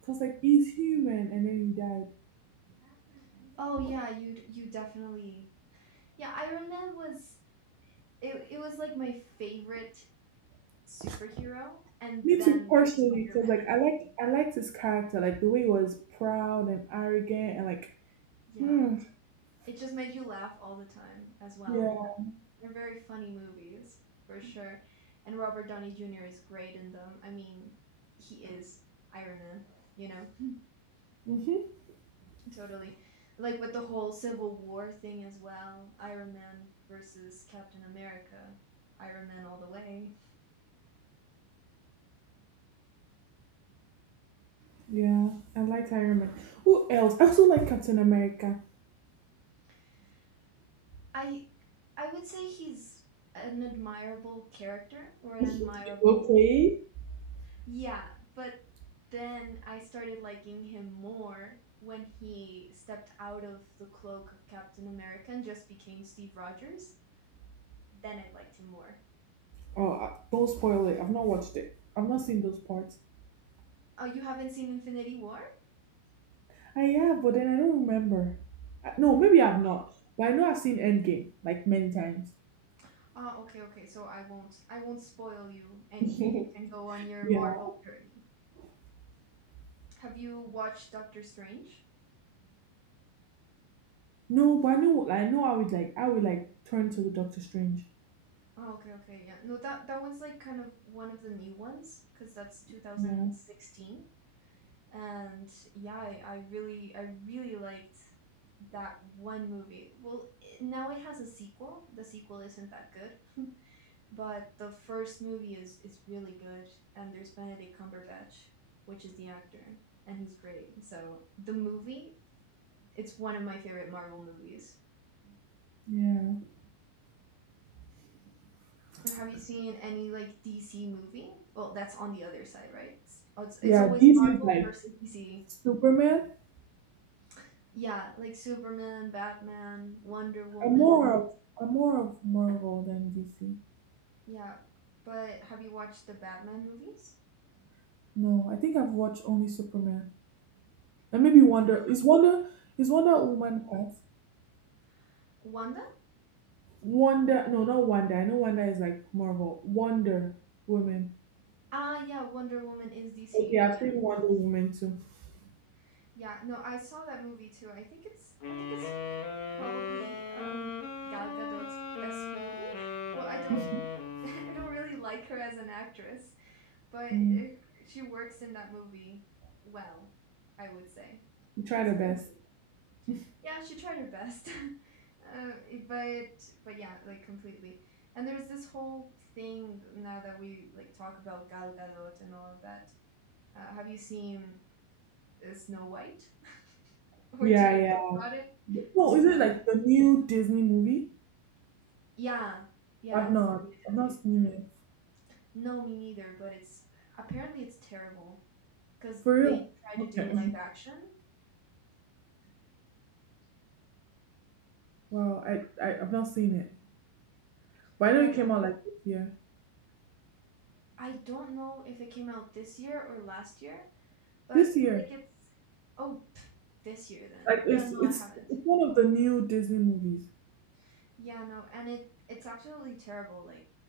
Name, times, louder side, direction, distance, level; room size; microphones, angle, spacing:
voice 1, 0.1-2.1 11.0-11.2 12.2-17.9 18.6-19.1 21.7-22.3 24.4-24.5 31.3-31.7 44.9-48.6 55.4-55.7 56.0-56.8 69.8-71.7 72.0-72.9 76.8-78.3 78.8-79.9 80.2-82.3 86.0-86.5 87.2-87.6 94.3-97.8 103.0-103.3 125.9-126.4 128.9-129.0 133.6-134.6 135.7-136.3 140.6-141.3 141.6-143.6 148.2-150.1 151.1-153.9 156.8-160.3 160.7-161.1 163.3-165.0 173.5-173.8 177.1-177.4 181.6-182.2 183.1-183.2 197.4-198.2 198.7-201.1 203.1-203.6 203.9-204.6 209.3-209.6 210.2-210.5 215.1-216.7 218.0-218.8 219.1-219.4 224.5-225.0 227.5-228.2 228.5-230.2, right 10 dB, 85° right, 2.5 m, -26 dB
voice 2, 2.7-7.3 8.2-10.0 10.9-12.9 13.3-13.6 18.5-18.8 19.6-21.9 22.6-23.9 24.3-27.7 28.2-28.8 29.1-30.6 32.5-38.6 39.0-40.3 49.7-50.2 51.1-51.5 52.0-53.0 53.3-56.4 57.4-58.6 59.1-61.6 61.8-66.9 68.0-69.0 74.0-75.6 79.4-79.5 82.8-88.1 90.0-91.8 98.6-104.1 104.9-108.1 108.6-118.5 118.9-119.8 120.1-122.1 122.9-124.7 129.0-133.0 133.4-135.5 137.3-141.1 144.3-144.6 145.1-147.1 153.1-153.2 155.0-156.0 161.7-163.9 165.8-168.2 168.5-168.9 169.5-170.7 171.0-173.6 174.2-179.2 179.6-180.1 180.6-181.2 181.8-182.3 183.0-192.8 193.5-194.6 195.4-196.9 197.3-199.6 202.2-202.7 203.0-203.3 203.6-204.6 205.5-208.4 209.0-211.1 218.2-218.5 221.0-223.9 224.5-225.2 226.0-226.5 226.8-228.4 230.8-233.6, right 4 dB, 65° right, 2.1 m, -42 dB
sound 1, 168.4-175.0, left 6 dB, 60° left, 1.8 m, -38 dB
9.9 x 9.7 x 2.5 m
omnidirectional pair, 5.4 m